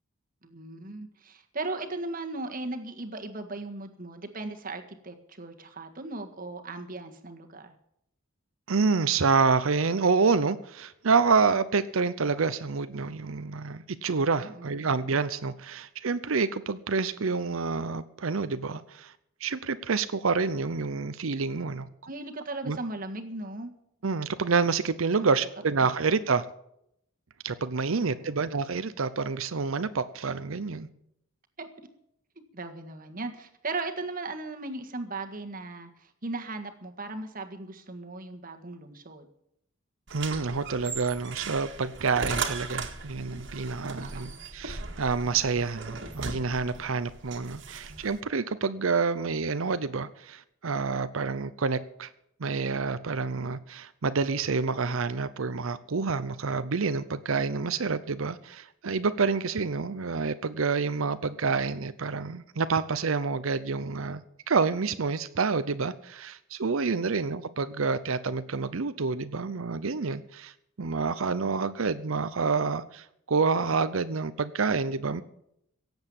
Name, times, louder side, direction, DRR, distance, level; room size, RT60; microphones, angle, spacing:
voice 1, 0.4-7.7 14.4-14.8 22.1-23.7 25.2-25.3 25.9-26.0 27.8-28.3 31.6-31.7 32.5-39.3 44.0-44.4, right 2 dB, 40° right, 6 dB, 1.7 m, -37 dB
voice 2, 8.7-19.1 19.4-21.9 22.6-22.8 24.0-26.5 27.4-30.9 40.1-52.1 52.4-64.2 64.5-70.5 70.8-75.2, right 4 dB, 75° right, 13 dB, 0.7 m, -28 dB
door open, 40.1-48.2, right 4 dB, 60° right, 2.0 m, -38 dB
17.5 x 8.0 x 7.1 m, 0.75 s
head